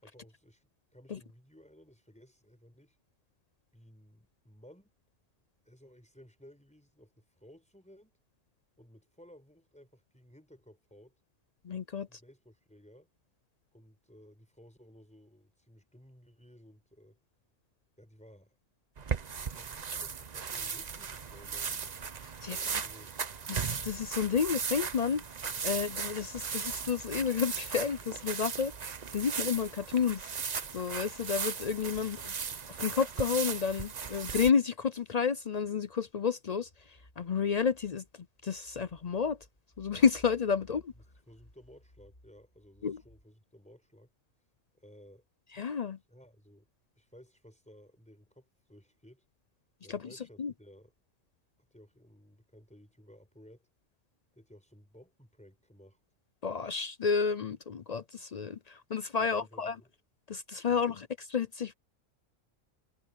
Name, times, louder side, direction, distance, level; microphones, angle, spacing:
voice 1, 0.0-3.0 3.7-4.9 5.6-8.2 8.8-11.1 12.0-13.1 13.7-17.2 18.0-18.5 19.0-21.7 22.4-23.1 31.9-32.4 40.9-44.1 44.7-45.2 46.1-46.7 46.9-49.3 49.8-50.9 51.7-53.7 54.3-56.0 59.2-59.9 60.7-60.8, equal, 5° left, 5.0 m, -57 dB
voice 2, 11.6-12.2 22.4-22.6 23.5-25.2 25.6-28.7 29.1-30.3 30.7-32.2 32.7-38.0 38.4-39.4 39.8-40.9 42.8-43.0 45.5-46.0 49.9-50.1 50.4-50.5 56.4-59.8 60.3-61.7, left 6 dB, 60° left, 0.4 m, -31 dB
sound 1, 19.0-34.5, right 6 dB, 40° right, 0.8 m, -37 dB
sound 2, 34.6-43.2, left 1 dB, 25° left, 2.1 m, -61 dB
omnidirectional pair, 1.4 m